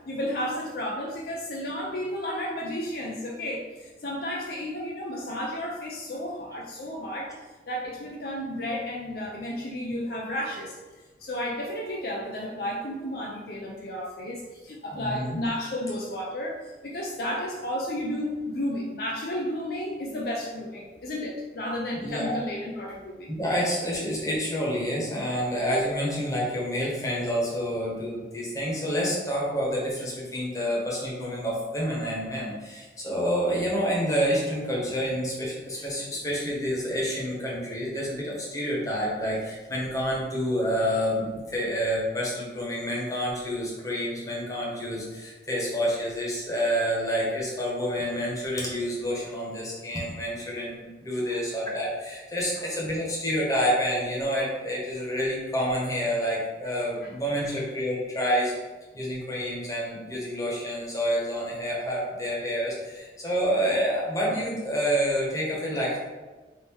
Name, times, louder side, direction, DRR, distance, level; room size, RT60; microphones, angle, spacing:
voice 1, 0.1-7.3 7.7-10.7 11.2-23.3 51.3-51.4 57.0-57.1 57.4-57.5, left 1 dB, 60° left, -2 dB, 0.5 m, -32 dB
voice 2, 14.9-15.4 21.9-22.3 23.3-58.5 58.9-66.0, equal, 20° left, -5 dB, 1.1 m, -28 dB
3.6 x 2.8 x 4.4 m, 1.3 s
head